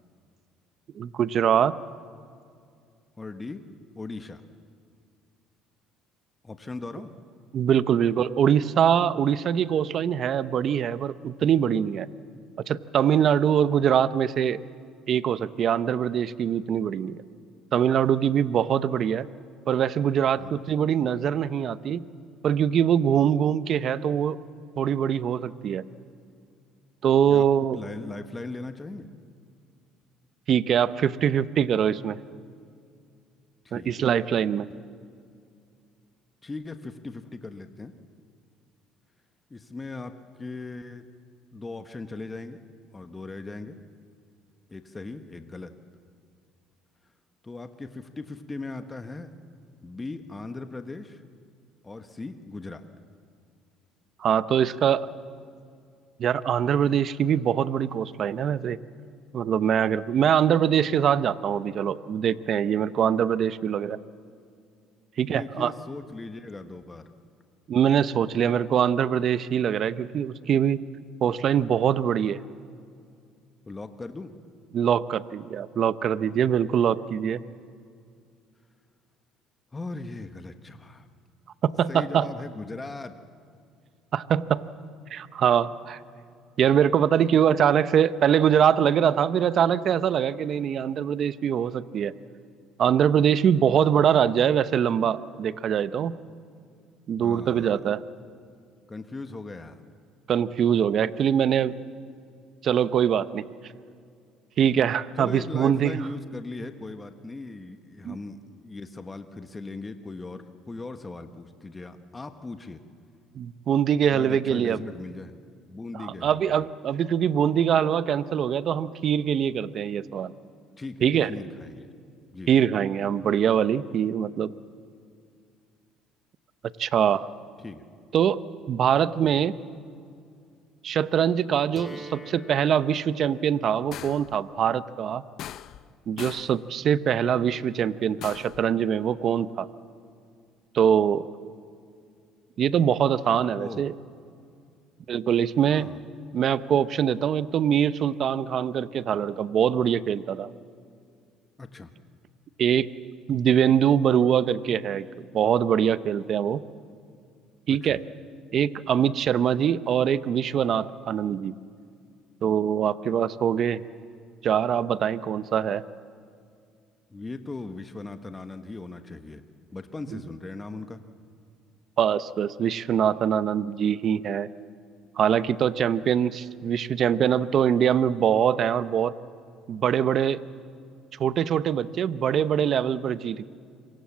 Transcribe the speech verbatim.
गुजरात, और D Odisha. Option दोहराओ। बिल्कुल बिल्कुल, उड़ीसा। उड़ीसा की कोस्ट लाइन है, बड़ी है पर उतनी बड़ी नहीं है। अच्छा, तमिलनाडु और गुजरात में से एक हो सकती है। आंध्र प्रदेश की भी उतनी बड़ी नहीं है। तमिलनाडु की भी बहुत बड़ी है, पर वैसे गुजरात की उतनी बड़ी नजर नहीं आती। पर क्योंकि वो घूम घूम के है तो वो थोड़ी बड़ी हो सकती है। तो क्या आप लाइफ लाइन लेना चाहेंगे? ठीक है, आप फिफ्टी फिफ्टी करो इसमें, इस लाइफ लाइन में। ठीक है, फिफ्टी फिफ्टी कर लेते हैं। इसमें आपके दो ऑप्शन चले जाएंगे और दो रह जाएंगे, एक सही एक गलत। तो आपके फिफ्टी फिफ्टी में आता है बी आंध्र प्रदेश और सी गुजरात। हाँ, तो इसका यार आंध्र प्रदेश की भी बहुत बड़ी कोस्ट लाइन है वैसे। मतलब मैं अगर मैं आंध्र प्रदेश के साथ जाता हूँ अभी, चलो देखते हैं। ये मेरे को आंध्र प्रदेश भी लग रहा है। ठीक है, आ, सोच लीजिएगा दो बार। मैंने सोच लिया, मेरे को आंध्र प्रदेश ही लग रहा है क्योंकि उसकी भी कोस्ट लाइन बहुत बड़ी है। तो लॉक कर दूं? लॉक कर दीजिए, आप लॉक कर दीजिए, बिल्कुल लॉक कीजिए। और ये गलत जवाब। सही जवाब है गुजरात। हाँ यार, मेरे को पता नहीं क्यों अचानक से पहले गुजरात लग रहा था, फिर अचानक से ऐसा लगा कि नहीं नहीं आंध्र प्रदेश भी हो सकती है। आंध्र प्रदेश भी बहुत बड़ा राज्य है वैसे, लंबा देखा जाए तो दूर तक जाता है। कंफ्यूज हो गया कंफ्यूज हो गया एक्चुअली मैंने। चलो कोई बात नहीं, ठीक है। अब इस बूंदी यूज कर ली है, कोई बात नहीं। हम ये सवाल फिर से लेंगे, कोई और कोई और सवाल पूछ दीजिए। आप पूछिए। बूंदी के हलवे के लिए अब मिल जाए बूंदी के अभी अब अभी क्योंकि बूंदी का हलवा कैंसिल हो गया तो हम खीर के लिए करते हैं ये सवाल। ठीक ठीक है, खीर खाएंगे हम, बढ़िया वाली खीर मतलब। अच्छा ठीक है। तो भारत में शतरंज का जो सबसे पहला विश्व चैंपियन था वो कौन था? भारत का जो सबसे पहला विश्व चैंपियन था शतरंज में वो कौन था? तो ये तो बहुत आसान है वैसे, बिल्कुल। इसमें मैं आपको ऑप्शन देता हूँ। एक तो मीर सुल्तान खान करके था लड़का, बहुत बढ़िया खेलता था। अच्छा। एक दिवेंदु बरुआ करके है, एक बहुत बढ़िया खेलते हैं वो। ठीक है। एक अमित शर्मा जी और एक विश्वनाथ आनंद जी। तो आपके पास हो गए चार, आप बताएं कौन सा है? ये तो विश्वनाथन आनंद ही होना चाहिए, बचपन से सुन रहे हैं नाम उनका। बस बस विश्वनाथन आनंद जी ही हैं। हालांकि तो चैंपियंस विश्व चैंपियन अब तो इंडिया में बहुत हैं और बहुत बड़े बड़े छोटे छोटे बच्चे बड़े बड़े लेवल पर जीत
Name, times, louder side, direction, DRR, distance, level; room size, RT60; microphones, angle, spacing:
voice 1, 0.9-1.7 7.5-12.1 12.7-14.6 15.1-17.2 17.7-19.3 19.7-22.0 22.4-24.4 24.8-25.9 27.0-27.8 30.5-32.2 33.7-34.7 54.2-55.1 56.2-58.8 59.3-64.0 65.2-65.7 67.7-70.8 71.2-72.4 74.7-77.4 81.6-82.3 84.1-84.6 85.1-86.0 86.6-92.1 92.8-96.2 97.1-98.0 100.3-101.7 102.6-103.4 104.6-106.0 108.0-108.2 113.3-114.8 116.0-120.3 121.0-121.3 122.5-124.5 126.8-127.3 128.1-128.4 128.7-129.6 130.8-135.2 136.1-139.7 140.7-141.2 142.6-143.9 145.1-145.9 146.3-150.5 152.6-152.9 153.3-155.1 155.3-156.6 157.7-158.0 158.5-161.5 162.4-163.8 164.4-165.8 170.1-170.2 172.0-174.5 175.2-179.1 179.7-180.4 181.2-183.5, right 8 dB, 55° right, 15 dB, 0.8 m, -23 dB
voice 2, 3.2-3.7 3.9-4.4 6.4-7.1 20.4-20.6 27.3-29.1 33.6-34.1 36.4-37.9 39.5-41.1 41.5-42.6 42.9-43.8 44.7-45.7 47.4-49.3 49.8-51.2 51.8-52.8 65.2-67.1 73.7-74.3 79.7-81.1 81.9-83.1 93.9-94.0 97.2-97.8 98.9-99.8 105.2-112.8 114.1-115.4 115.7-116.6 120.8-121.9 122.3-122.5 127.6-127.8 143.6-143.9 145.7-146.0 151.6-151.9 157.7-158.0 167.1-169.4 169.7-171.0, left 3 dB, 20° left, 8 dB, 1.4 m, -39 dB
sound 1, 131.8-137.7, right 1 dB, 5° left, 2.6 m, -48 dB
sound 2, 133.9-134.4 135.4-135.9 136.2-136.6 138.2-138.6, left 11 dB, 65° left, 0.7 m, -39 dB
26.5 x 23.5 x 7.4 m, 2.3 s
supercardioid pair, 90°, 0 cm